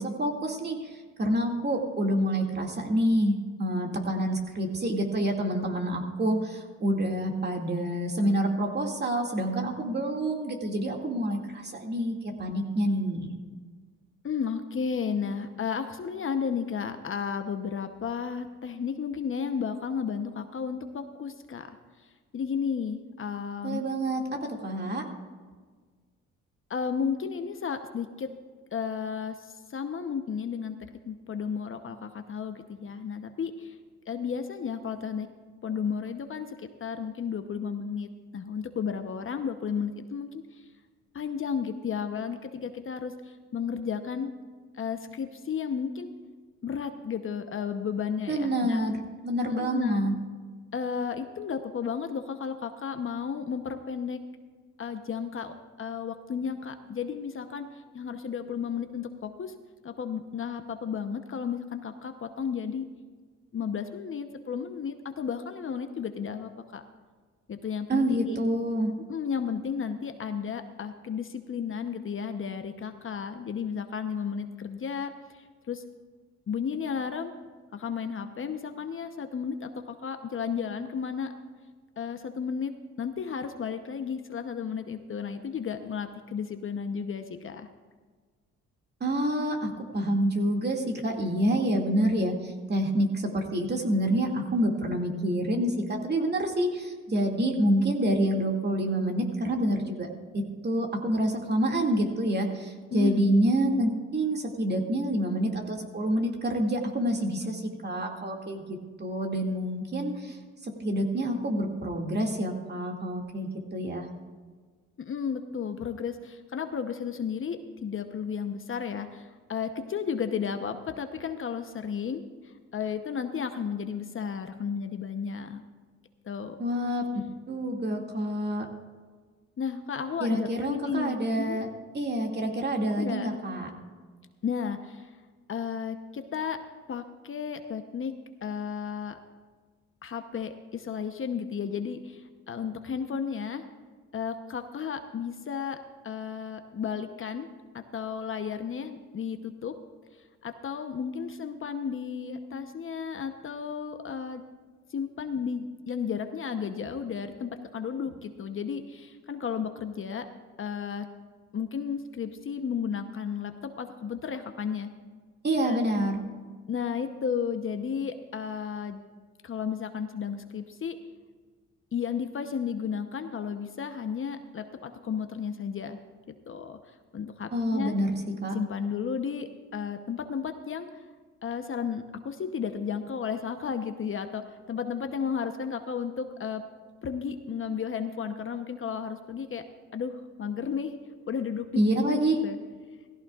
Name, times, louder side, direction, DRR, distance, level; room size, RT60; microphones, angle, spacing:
voice 1, 0.0-13.3 23.6-25.0 48.3-50.1 67.9-68.9 89.0-100.1 100.3-110.4 110.6-114.1 126.6-127.0 127.5-128.7 130.2-131.7 131.9-133.7 165.4-166.2 177.5-178.1 178.4-178.6 191.8-192.4, right 1 dB, 35° right, 1 dB, 2.3 m, -27 dB
voice 2, 14.2-21.8 22.3-23.8 26.7-28.3 28.7-33.8 34.1-35.3 35.6-40.7 41.1-44.3 44.8-46.1 46.6-48.8 49.5-50.0 50.7-54.2 54.8-59.5 59.8-62.9 63.5-66.8 67.5-68.4 69.1-75.8 76.5-77.3 77.7-81.3 82.0-87.7 102.9-103.2 115.0-125.6 126.2-126.6 129.6-131.6 133.0-133.3 134.4-135.1 135.5-136.6 136.9-138.1 138.4-139.2 140.0-143.7 144.1-145.8 146.0-147.5 147.7-149.7 150.4-154.4 154.9-160.3 160.6-161.1 161.5-164.9 165.6-165.8 166.7-169.0 169.4-171.0 171.9-176.0 176.3-177.9 178.5-180.9 181.4-186.6 187.0-189.6 189.9-191.0 191.3-191.7 191.9-192.6, left 7 dB, 45° left, 7 dB, 0.9 m, -33 dB
17.0 x 15.5 x 2.4 m, 1.5 s
cardioid pair, 90°, 30 cm